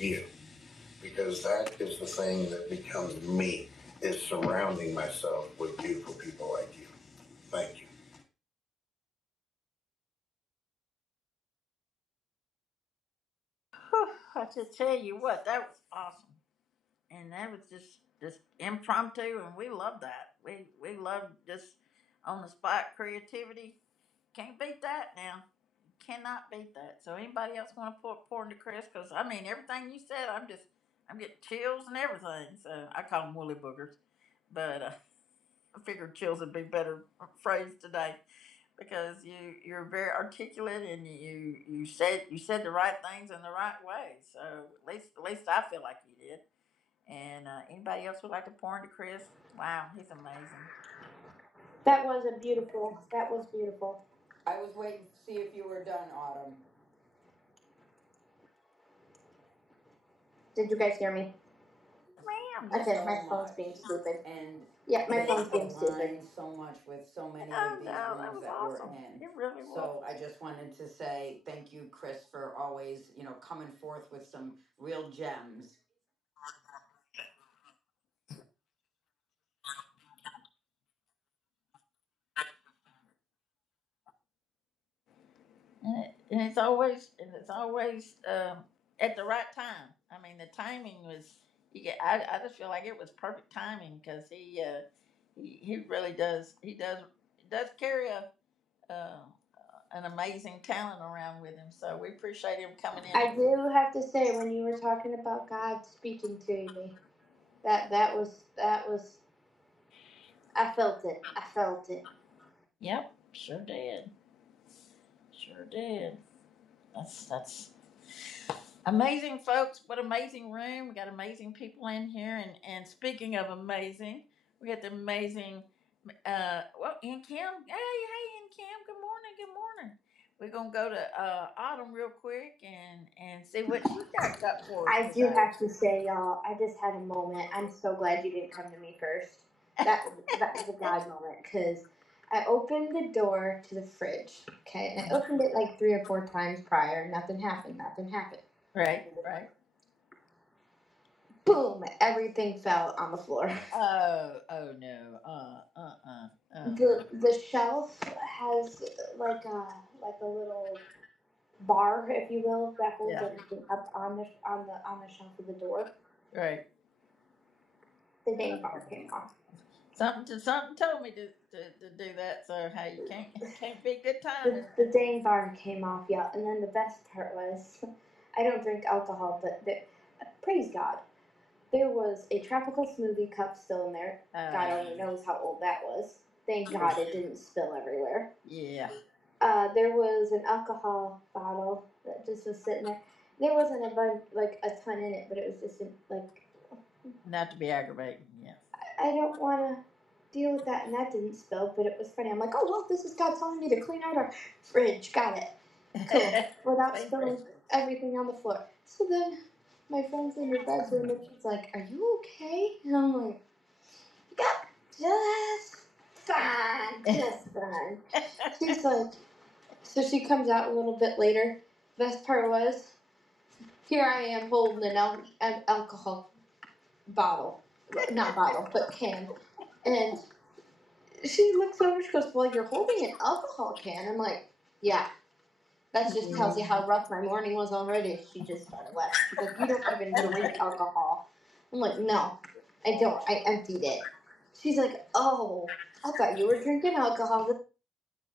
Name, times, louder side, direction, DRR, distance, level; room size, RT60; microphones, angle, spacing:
voice 1, 0.0-8.2, left 3 dB, 30° left, -4 dB, 2.0 m, -35 dB
voice 2, 13.7-16.1 17.1-18.0 18.2-21.7 22.2-23.7 24.3-25.4 26.1-30.6 31.1-33.9 34.5-35.0 35.9-46.4 47.1-49.2 49.5-51.1 62.2-62.8 63.8-64.0 65.3-65.4 67.5-68.9 69.2-69.9 76.4-76.8 77.1-77.3 78.3-78.4 79.6-79.8 82.4-82.5 85.8-88.6 89.0-91.2 91.7-94.8 95.4-97.1 97.5-98.2 98.9-99.3 99.6-103.3 109.9-110.3 111.2-111.3 112.8-113.1 113.3-114.1 114.6-115.0 115.3-116.2 116.9-124.2 124.6-125.6 126.2-129.9 130.4-134.9 135.2-135.5 137.3-137.6 139.8-139.9 140.3-140.9 145.0-145.2 148.7-149.5 153.7-156.8 160.8-160.9 163.0-163.3 166.3-166.6 168.4-168.8 169.1-169.3 170.0-174.6 184.3-185.0 186.7-186.9 188.5-189.0 197.2-198.6 205.9-206.4 206.9-207.3 210.4-210.5 210.9-211.1 217.0-217.2 218.1-218.7 228.0-228.6 236.0-236.6 238.4-238.6 239.1-239.7 240.1-240.5 242.9-243.0 244.0-244.1 245.7-245.8 246.3-246.4, left 9 dB, 75° left, 9 dB, 0.9 m, -36 dB
voice 3, 51.0-51.3 51.6-54.0 60.6-61.3 62.7-64.2 64.9-66.1 103.1-106.9 107.6-108.3 108.6-109.0 110.5-112.0 134.2-134.3 134.9-139.2 139.9-140.0 140.4-140.5 140.8-141.8 142.3-148.2 151.5-153.7 156.6-160.8 161.6-165.8 168.3-169.2 173.0-173.1 173.4-173.6 174.4-177.9 178.3-179.8 180.4-181.0 181.7-184.1 184.5-186.1 186.5-188.3 188.9-189.0 189.4-191.8 192.0-193.0 193.4-196.2 197.0-197.1 198.8-199.8 200.3-205.5 206.1-206.3 206.7-207.4 207.7-208.6 209.0-209.4 209.9-213.4 213.9-214.1 214.4-214.6 214.9-215.8 216.2-218.0 218.6-219.0 219.8-221.5 222.0-222.9 223.8-226.2 227.2-227.5 227.9-229.4 229.8-230.2 231.2-234.4 234.8-235.1 235.9-239.1 239.6-241.2 241.7-242.3 242.8-244.0 244.6-245.7 246.0-247.5, left 1 dB, 5° left, 1 dB, 3.7 m, -30 dB
voice 4, 54.5-56.6 62.9-63.6 64.2-64.7 65.2-69.2 69.7-75.8, right 3 dB, 55° right, 2 dB, 3.7 m, -42 dB
10.5 x 9.2 x 2.5 m, 0.30 s
cardioid pair, 90°, 0 cm